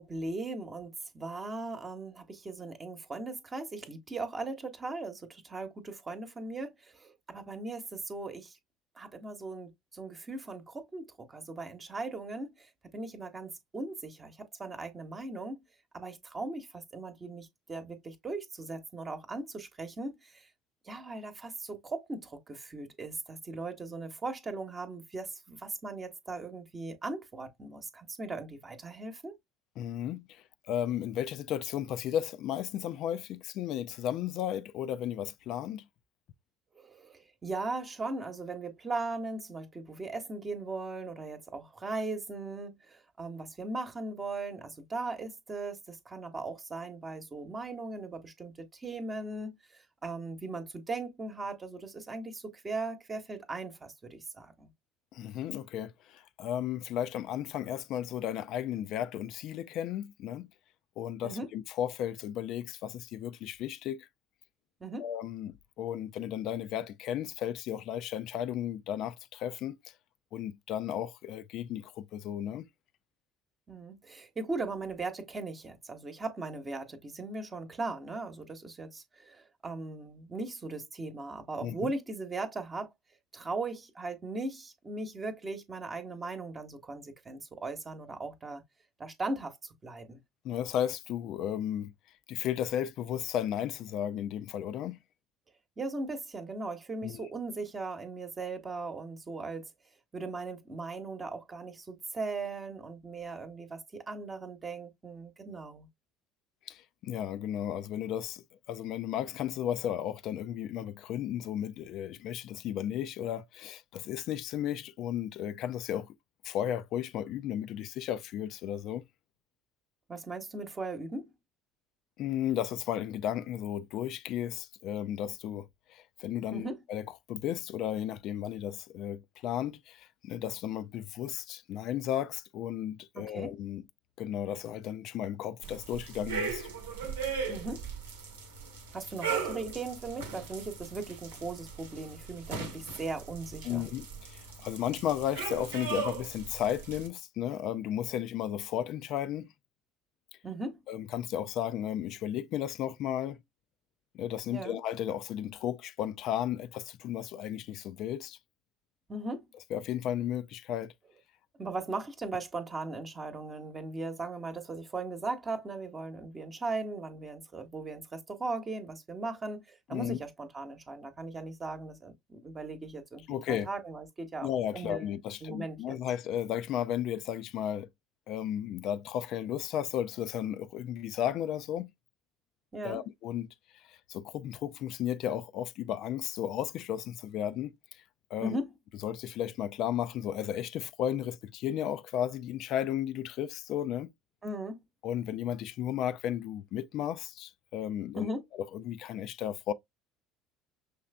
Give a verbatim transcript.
Problem. Und zwar, ähm, habe ich hier so 'n engen Freundeskreis. Ich liebe die auch alle total, also total gute Freunde von mir. Aber bei mir ist es so, ich habe immer so 'n so 'n Gefühl von Gruppendruck. Also, bei Entscheidungen, da bin ich immer ganz unsicher. Ich habe zwar 'ne eigene Meinung, aber ich traue mich fast immer, die nicht ja wirklich durchzusetzen oder auch anzusprechen. Ja, weil da fast so Gruppendruck gefühlt ist, dass die Leute so 'ne Vorstellung haben, wies was man jetzt da irgendwie antworten muss. Kannst du mir da irgendwie weiterhelfen? Mhm. Ähm, in welcher Situation passiert das meistens am häufigsten, wenn ihr zusammen seid oder wenn ihr was plant? Ja, schon. Also, wenn wir planen, zum Beispiel, wo wir essen gehen wollen oder jetzt auch reisen, ähm, was wir machen wollen. Also, da ist es. Das kann aber auch sein bei so Meinungen über bestimmte Themen, ähm, wie man zu denken hat. Also, das ist eigentlich so quer querfeldein fast, würde ich sagen. Mhm, okay. Ähm, vielleicht am Anfang erst mal so deine eigenen Werte und Ziele kennen, ne? Und dass du Mhm. dir im Vorfeld so überlegst, was ist dir wirklich wichtig? Mhm. Ähm, und wenn du dann deine Werte kennst, fällt's dir auch leichter, Entscheidungen danach zu treffen und dann auch, äh, gegen die Gruppe so, ne? Mhm. Ja gut, aber meine Werte kenne ich jetzt. Also, ich habe meine Werte, die sind mir schon klar, ne? Also, das ist jetzt, ähm, nicht so das Thema. Aber Mhm. obwohl ich diese Werte habe, traue ich halt nicht, mich wirklich meine eigene Meinung dann so konsequent zu äußern oder auch da da standhaft zu bleiben. Ja, das heißt, du, ähm dir fehlt das Selbstbewusstsein, nein zu sagen in dem Fall, oder? Ja, so 'n bisschen, genau. Ich fühle mich so Mhm. unsicher in mir selber und so, als würde meine Meinung da auch gar nicht so zählen und mehr irgendwie, was die anderen denken, genau. Ja, genau. Also, wenn du das also, wenn du magst, kannst du so was ja auch dann irgendwie immer begründen, so mit, äh: „Ich möchte das lieber nicht“ oder „Das ist nichts für mich“ und, äh, kannst das ja auch vorher ruhig mal üben, damit du dich sicher fühlst oder so. Was meinst du mit vorher üben? Hm, dass du zwar in Gedanken so durchgehst, ähm, dass du, wenn du dann Mhm. bei der Gruppe bist oder je nachdem, wann ihr das, äh, plant, ne, dass du dann mal bewusst „nein“ sagst und, Okay. ähm, genau, dass du halt dann schon mal im Kopf das durchgegangen bist. Mhm. Hast du noch weitere Ideen für mich? Weil für mich ist das wirklich 'n großes Problem. Ich fühle mich da wirklich sehr unsicher. Mhm. Also, manchmal reicht's ja auch, wenn du dir einfach bisschen Zeit nimmst, ne? Ähm, du musst ja nicht immer sofort entscheiden. Mhm. Ähm, kannst ja auch sagen, ähm: „Ich überlege mir das noch mal.“ Ne, das nimmt dir Ja. halt dann auch so den Druck, spontan etwas zu tun, was du eigentlich nicht so willst. Mhm. Das wäre auf jeden Fall 'ne Möglichkeit. Aber was mache ich denn bei spontanen Entscheidungen, wenn wir sagen wir mal, das, was ich vorhin gesagt habe, ne, wir wollen irgendwie entscheiden, wann wir ins Re wo wir ins Restaurant gehen, was wir machen. Da muss ich Mhm. ja spontan entscheiden. Da kann ich ja nicht sagen, das, äh, überlege ich jetzt irgendwie drei Okay. Tagen, weil es geht ja Ja, ja, um klar, ne, den das den stimmt. Moment Ne, das jetzt. heißt, äh, sage ich mal, wenn du jetzt, sage ich mal, ähm, da drauf keine Lust hast, solltest du das dann auch irgendwie sagen oder so. Ja. Ähm, und so Gruppendruck funktioniert ja auch oft über Angst, so ausgeschlossen zu werden. Ähm, Mhm. du solltest dir vielleicht mal klarmachen, so also, echte Freunde respektieren ja auch quasi die Entscheidungen, die du triffst so, ne? Mhm. Und wenn jemand dich nur mag, wenn du mitmachst, ähm, dann ist Mhm. er auch irgendwie kein echter Fre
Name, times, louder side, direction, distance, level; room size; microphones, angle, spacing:
voice 1, 0.0-8.6 9.0-15.6 15.9-20.5 20.8-29.3 36.8-54.7 61.2-61.5 64.8-65.1 73.7-82.9 83.3-88.6 89.0-89.6 89.8-90.2 95.8-99.7 100.1-105.9 120.1-121.3 126.5-126.8 133.2-133.5 137.5-137.9 138.9-143.9 150.4-150.8 154.5-154.8 159.1-159.4 161.6-175.1 175.4-176.0 182.7-183.0 188.4-188.7 194.4-194.8 198.1-198.4, right 3 dB, 30° right, 1.0 m, -38 dB
voice 2, 29.8-35.8 55.1-60.5 61.0-64.1 65.0-69.9 70.3-72.7 81.6-81.9 90.4-91.9 92.3-95.0 97.0-97.3 106.7-116.1 116.4-119.0 122.2-127.0 127.3-133.8 134.2-136.7 143.6-149.5 150.9-153.4 154.1-158.4 159.7-160.9 169.9-170.2 173.3-173.7 174.4-177.9 178.3-181.9 182.8-183.5 183.7-187.7 188.3-188.6 189.0-194.1 195.0-198.3 198.7-199.7, left 10 dB, 55° left, 0.3 m, -34 dB
sound 1, 135.6-147.1, right 6 dB, 80° right, 0.9 m, -38 dB
5.9 x 3.2 x 2.2 m
hypercardioid pair, 65°, 0 cm